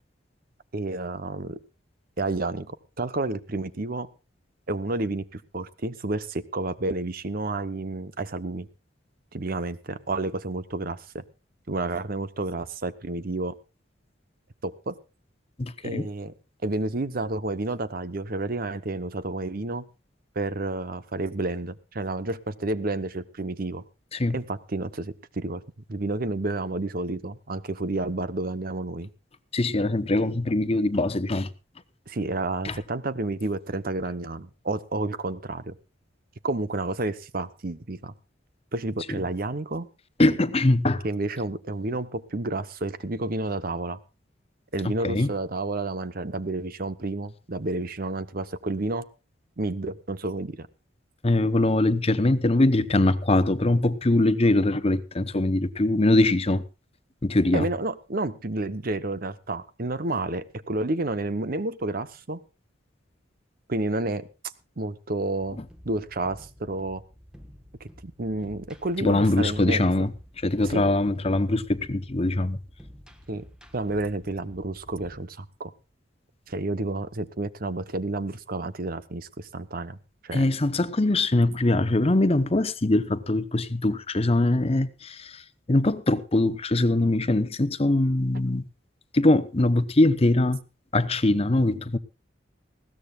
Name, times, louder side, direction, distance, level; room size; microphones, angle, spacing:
voice 1, 0.7-1.6 2.2-4.1 4.7-8.7 9.3-11.2 11.7-13.5 14.6-15.0 15.8-16.3 16.6-19.9 20.3-23.8 24.3-25.6 25.9-29.1 32.1-35.7 36.4-38.1 38.7-39.9 41.0-44.0 44.7-49.0 49.6-50.7 57.5-62.4 63.7-64.2 64.8-65.6 65.8-67.0 67.8-69.9 70.7-70.9 73.3-73.5 73.7-75.7 76.5-80.0 80.2-80.4, right 2 dB, 50° right, 0.9 m, -30 dB
voice 2, 15.6-16.1 24.1-24.3 29.5-31.5 32.6-32.8 40.2-41.0 44.8-45.3 51.2-56.6 57.2-57.7 69.0-72.6 80.3-88.6 89.1-90.6 90.9-92.0, left 2 dB, 30° left, 0.9 m, -22 dB
sound 1, 65.4-75.2, equal, 5° right, 1.4 m, -50 dB
20.0 x 16.0 x 2.4 m
head